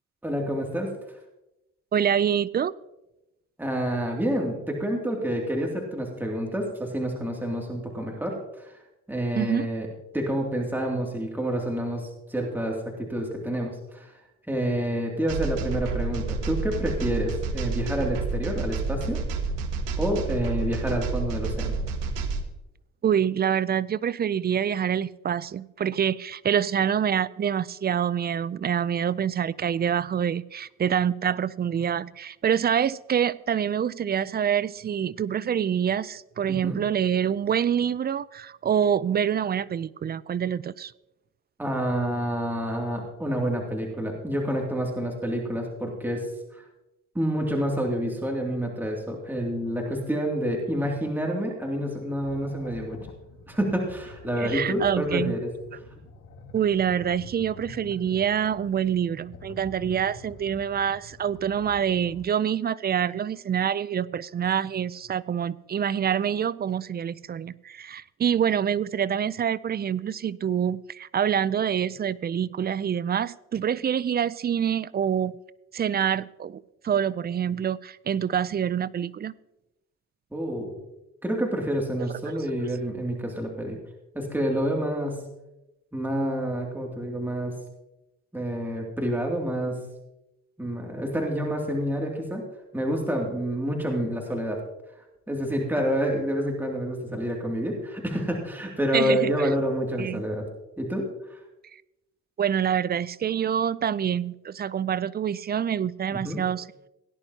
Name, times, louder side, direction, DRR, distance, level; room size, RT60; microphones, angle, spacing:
voice 1, 0.2-0.9 3.6-8.7 9.1-9.9 10.1-14.1 14.5-19.2 20.0-21.8 36.5-36.8 41.6-46.3 46.5-46.6 47.1-53.0 53.5-55.5 80.3-80.7 81.2-83.8 84.1-85.2 85.9-87.5 88.3-89.8 90.6-92.4 92.7-94.6 95.3-100.5 100.8-101.4 106.1-106.4, equal, 5° right, 0 dB, 2.5 m, -28 dB
voice 2, 1.9-2.7 9.4-9.7 23.0-40.9 54.4-55.4 56.5-75.4 75.7-79.3 98.9-99.5 100.0-100.2 102.4-106.6, right 8 dB, 30° right, 20 dB, 0.4 m, -26 dB
sound 1, 15.3-22.4, right 4 dB, 80° right, 1.3 m, -29 dB
sound 2, 52.2-62.2, left 3 dB, 75° left, 1.9 m, -46 dB
17.5 x 10.5 x 2.8 m, 0.93 s
cardioid pair, 80°, 32 cm